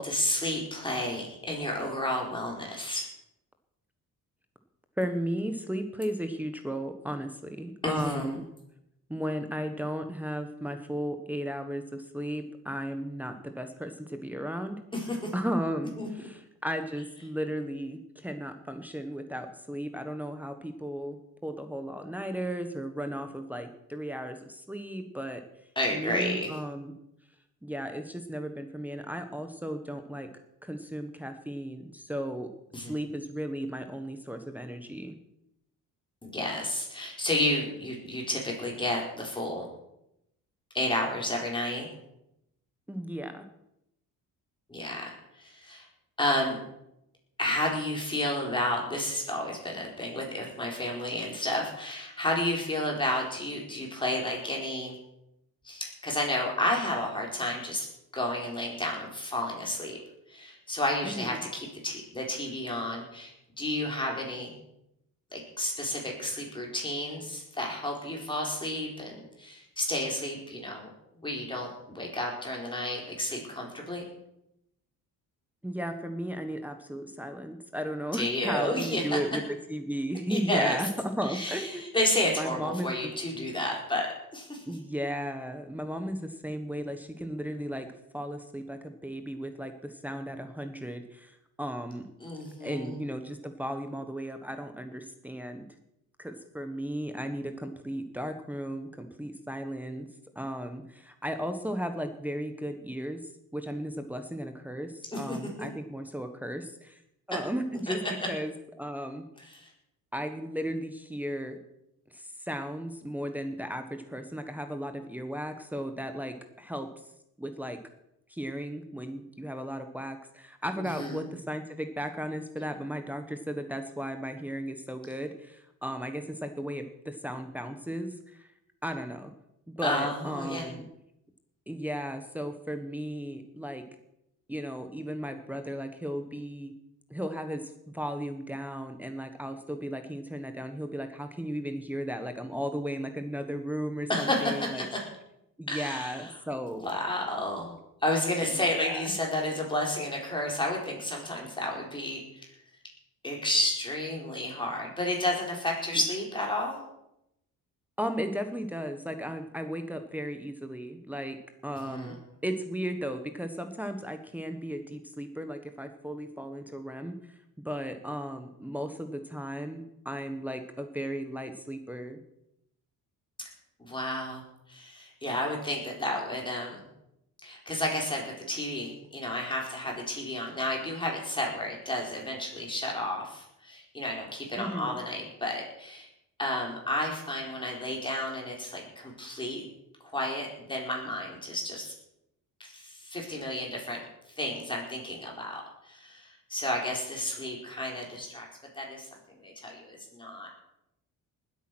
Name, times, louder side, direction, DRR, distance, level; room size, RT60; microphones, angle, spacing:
voice 1, 0.0-3.1 7.8-8.4 14.9-15.3 16.0-16.1 25.8-26.6 32.7-32.9 36.2-39.7 40.7-41.9 44.7-45.9 46.2-46.6 47.4-54.9 55.6-57.9 58.1-60.0 60.3-64.5 65.3-70.9 71.2-74.1 78.1-79.2 80.3-80.8 81.2-84.6 92.2-93.0 105.1-105.4 107.9-108.0 109.4-109.7 120.8-121.2 129.8-130.7 144.1-145.1 145.7-146.3 146.8-147.7 148.0-152.5 153.2-156.8 161.8-162.2 173.8-174.4 174.7-176.8 177.4-186.1 186.4-189.6 190.0-191.9 192.6-194.0 194.4-198.5 198.8-199.1 199.4-200.5, left 1 dB, 15° left, 0 dB, 4.7 m, -31 dB
voice 2, 5.0-8.4 9.1-14.8 15.3-25.4 25.9-26.9 27.6-30.3 30.6-32.5 32.8-35.2 42.9-43.4 61.0-61.5 75.6-80.9 81.2-81.8 82.2-83.1 84.6-87.9 88.1-92.1 92.6-95.7 96.2-100.1 100.3-103.2 103.5-107.0 107.3-109.2 110.1-111.6 112.1-116.9 117.4-117.8 118.3-128.5 128.8-129.3 129.7-130.9 131.7-133.8 134.5-136.7 137.1-144.9 145.6-146.8 148.5-149.1 158.0-161.4 161.6-162.2 162.4-167.2 167.6-172.2 184.6-185.0, equal, 5° right, 6 dB, 1.3 m, -35 dB
19.5 x 8.8 x 6.2 m, 0.82 s
cardioid pair, 120°, 35 cm